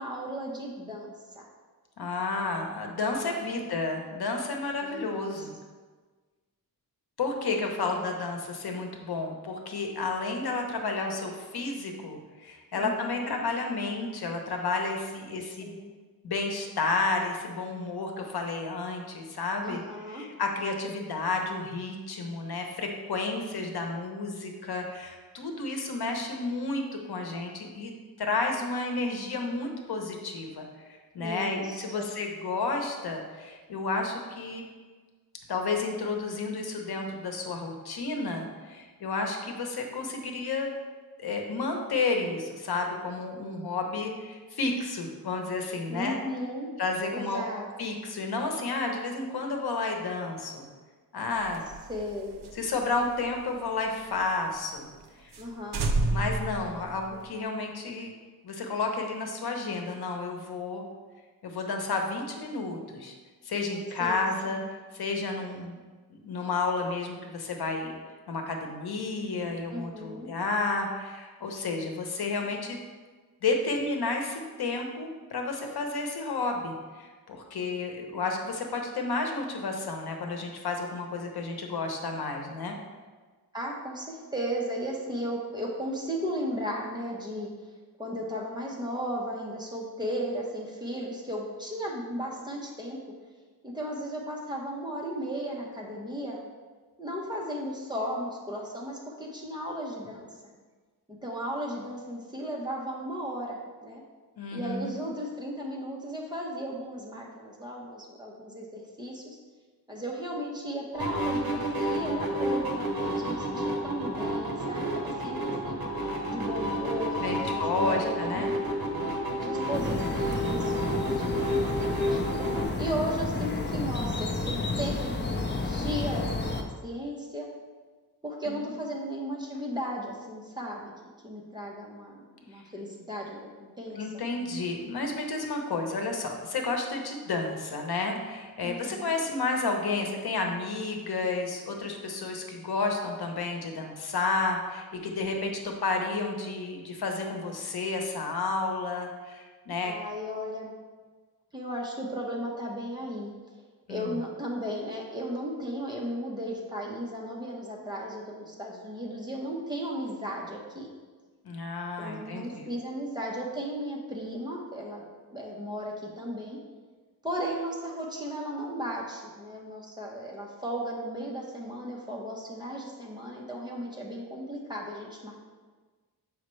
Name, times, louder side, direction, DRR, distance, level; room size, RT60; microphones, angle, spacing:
voice 1, 0.0-1.4 3.2-3.6 4.8-5.4 7.9-8.2 12.7-13.3 15.6-15.9 19.6-20.3 31.2-32.1 45.9-46.7 47.1-47.7 51.9-52.4 55.4-55.9 64.0-64.7 69.7-70.3 83.5-87.5 88.0-93.0 93.6-96.4 97.0-100.3 101.1-104.0 104.5-109.4 109.9-115.8 116.3-118.4 119.4-122.2 122.8-127.5 128.2-130.9 131.2-132.2 132.5-134.0 138.6-139.1 149.8-150.7 151.5-153.3 153.9-160.9 162.0-165.0 165.3-166.6 167.2-175.4, equal, 10° right, -3 dB, 1.0 m, -35 dB
voice 2, 2.0-5.5 7.2-15.8 16.2-19.8 20.1-27.9 28.2-30.7 31.1-34.6 35.5-40.7 41.2-46.2 46.8-47.4 47.8-50.7 51.1-51.6 52.5-54.9 55.2-55.3 56.1-58.1 58.4-60.8 61.4-63.1 63.4-64.6 64.9-65.8 66.1-67.9 68.3-72.8 73.4-82.8 104.4-105.0 117.2-118.5 128.5-128.7 134.0-149.9 153.9-154.2 161.4-162.6, left 3 dB, 80° left, 3 dB, 0.9 m, -31 dB
sound 1, 51.4-54.2 54.6-54.7 55.0-55.1 55.3-55.5 55.7-57.4, right 2 dB, 90° right, 0.7 m, -31 dB
sound 2, 110.9-122.7, equal, 65° right, 1.1 m, -30 dB
sound 3, 119.7-126.6, left 3 dB, 30° left, 0.6 m, -31 dB
7.2 x 4.9 x 3.2 m, 1.4 s
wide cardioid pair, 135°, 38 cm